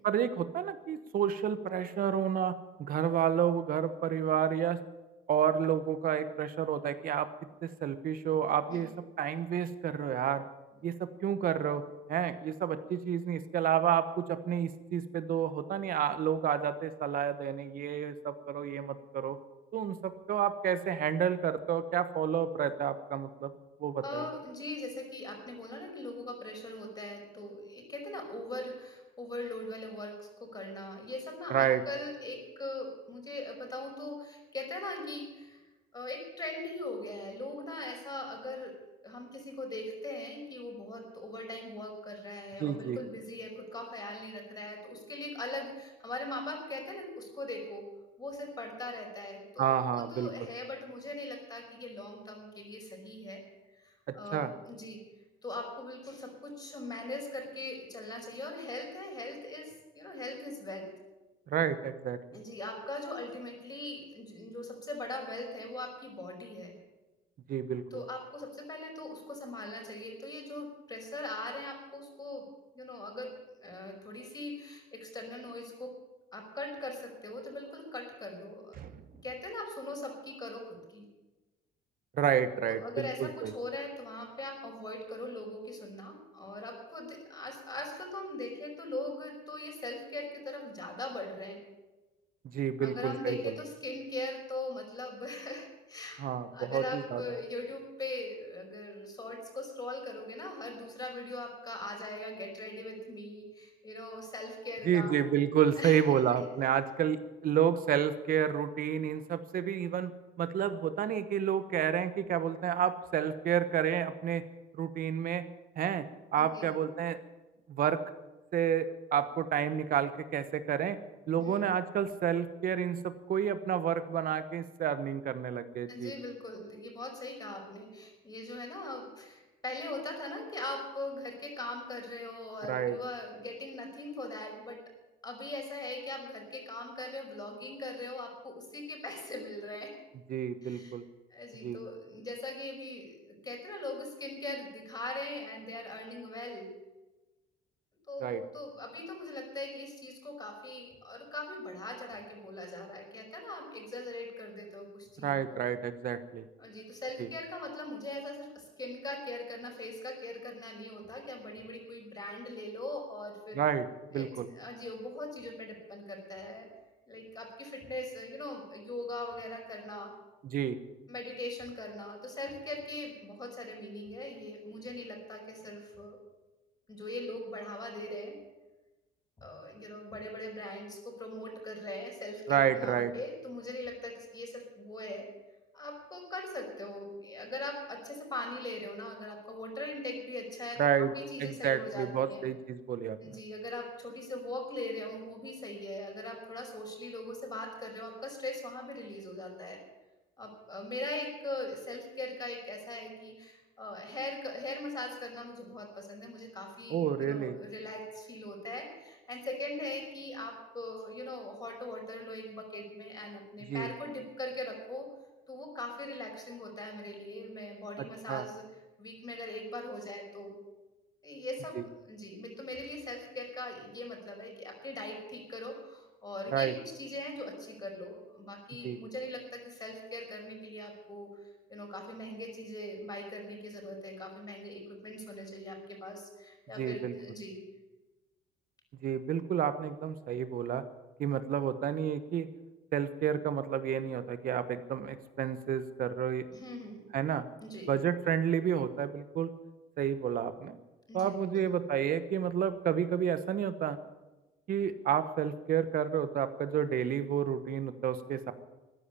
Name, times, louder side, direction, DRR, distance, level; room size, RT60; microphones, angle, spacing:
voice 1, 0.0-2.5 2.8-4.8 5.3-7.3 7.6-8.9 9.2-10.4 10.8-11.8 12.1-19.4 19.7-23.5 23.8-24.2 31.5-31.8 42.6-43.0 49.6-50.3 54.3-54.5 61.5-62.2 67.5-67.8 78.8-79.0 82.1-83.5 92.5-93.5 96.2-97.2 104.8-110.1 110.4-114.4 114.7-115.4 115.8-116.1 116.3-117.2 117.7-118.0 118.5-121.0 121.3-126.1 132.7-133.0 140.3-141.0 141.6-141.8 148.2-148.4 155.2-156.4 157.2-157.3 163.5-163.8 164.1-164.5 170.4-170.8 182.5-183.1 190.8-191.1 191.4-193.4 206.9-207.6 213.7-213.9 218.3-218.4 221.7-221.8 226.5-226.7 228.8-229.0 236.8-237.1 239.0-240.8 241.2-242.5 242.9-246.5 247.1-247.5 247.9-249.5 250.0-250.8 251.1-254.0 254.7-258.5, right 9 dB, 55° right, 13 dB, 1.1 m, -30 dB
voice 2, 24.0-35.7 35.9-38.8 39.0-47.9 48.2-53.4 53.7-55.0 55.4-60.9 62.3-66.7 67.9-72.5 72.7-75.9 76.3-78.9 79.2-81.1 82.7-91.6 92.8-105.2 105.8-106.4 116.4-116.7 121.3-121.7 125.9-134.8 135.2-140.0 140.6-141.0 141.3-146.7 148.1-155.6 156.6-163.6 164.1-164.3 164.5-166.7 167.1-170.1 171.1-176.2 176.9-178.4 179.4-185.3 185.7-192.4 193.2-199.8 200.4-215.1 215.5-218.7 219.0-220.5 221.2-237.6 246.5-247.1 247.6-247.9 251.1-251.7, left 1 dB, 25° left, 3 dB, 5.5 m, -41 dB
14.0 x 10.0 x 10.0 m, 1.1 s
cardioid pair, 110°, 17 cm